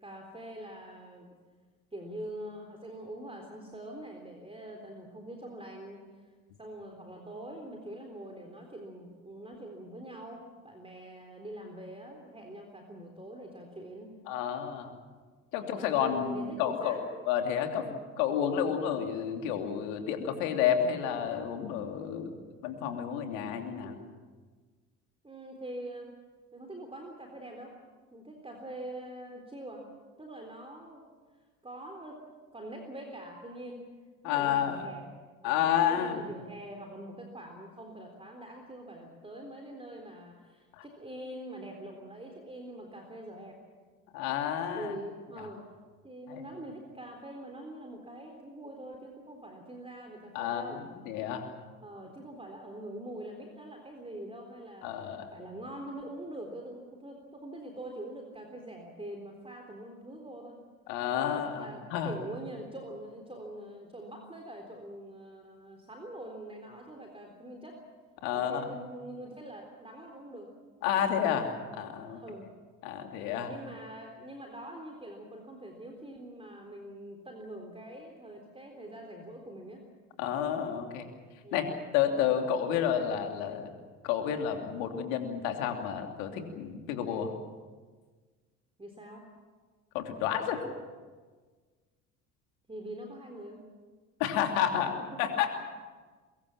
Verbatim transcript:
Cà phê là kiểu như học sinh uống vào sáng sớm này để tận hưởng không khí trong lành, xong rồi hoặc là tối, mà chủ yếu là ngồi để nói chuyện nói chuyện với nhau, bạn bè đi làm về á, hẹn nhau cà phê buổi tối để trò chuyện. À, trong trong Sài Gòn Bạn thì thích cậu uống cậu sao? ờ, thế á, cậu cậu uống là uống ở kiểu tiệm cà phê đẹp hay là uống ở văn phòng hay uống ở nhà hay như nào? Ừ, thì mình không thích một quán cà phê đẹp đâu, mình thích cà phê chill à, tức là nó có connect với cả thiên nhiên, ví dụ như là vỉa À, hè, ví dụ như là vỉa à, hè hoặc là một cái khoảng không thật là thoáng đãng, chứ không phải là tới mấy cái nơi mà check in mà đẹp lộng lẫy, check in nhưng mà cà phê rửa hẹp. à, Thì ờ thì mình nói là mình thích cà phê mà nó như là một cái thú vui thôi, chứ cũng không phải là chuyên gia về cà phê à, đâu. thế à, Ờ, chứ không phải là ở ngửi mùi là biết đó là cái gì đâu, hay là phải là ờ, ngon thì mới uống được. Tôi, tôi, tôi, tôi không biết gì, tôi chỉ uống được cà phê rẻ tiền mà pha tùm lum thứ vô thôi, à, là kiểu như là trộn trộn trộn bắp với cả trộn ờ, sắn rồi này nọ, chứ không phải cà phê nguyên chất. Cà phê à, nguyên, nguyên chất là đắng lắm cũng được. à thế à, à, ok. Ừ, À thế nhưng à, mà nhưng mà đó như kiểu là một phần không thể thiếu khi mà mình tận hưởng cái thời cái thời gian rảnh rỗi của mình á. ờ, ok. Này, Ừ. tớ tớ cậu biết rồi là là cậu biết là một nguyên nhân tại sao mà tớ thích pickleball không? Vì sao? Cậu thử đoán xem. Thì vì nó có hai người.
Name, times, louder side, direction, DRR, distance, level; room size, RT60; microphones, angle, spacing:
voice 1, 0.0-1.3 1.9-6.0 6.6-14.1 15.6-17.1 25.2-26.1 26.5-27.7 28.1-29.8 30.2-31.0 31.6-32.2 32.5-33.8 34.2-35.1 35.4-43.6 44.7-45.6 46.0-50.8 51.8-60.6 61.3-67.8 68.3-70.5 72.1-72.5 73.4-79.8 81.4-81.8 88.8-89.3 92.7-93.6 94.8-95.1, right 1 dB, 15° right, 2 dB, 3.9 m, -44 dB
voice 2, 14.3-14.9 15.5-17.9 18.2-22.3 22.6-24.0 34.2-34.8 35.4-36.2 40.7-40.8 44.1-44.9 45.4-45.5 46.3-46.4 50.3-51.5 54.8-55.3 60.9-62.1 68.2-68.6 70.8-72.2 72.8-73.5 80.2-81.1 81.5-83.7 84.0-87.3 89.9-90.6 94.2-94.9 95.2-95.5, left 9 dB, 70° left, 4 dB, 3.0 m, -30 dB
23.5 x 22.0 x 7.3 m, 1.4 s
hypercardioid pair, 60°, 43 cm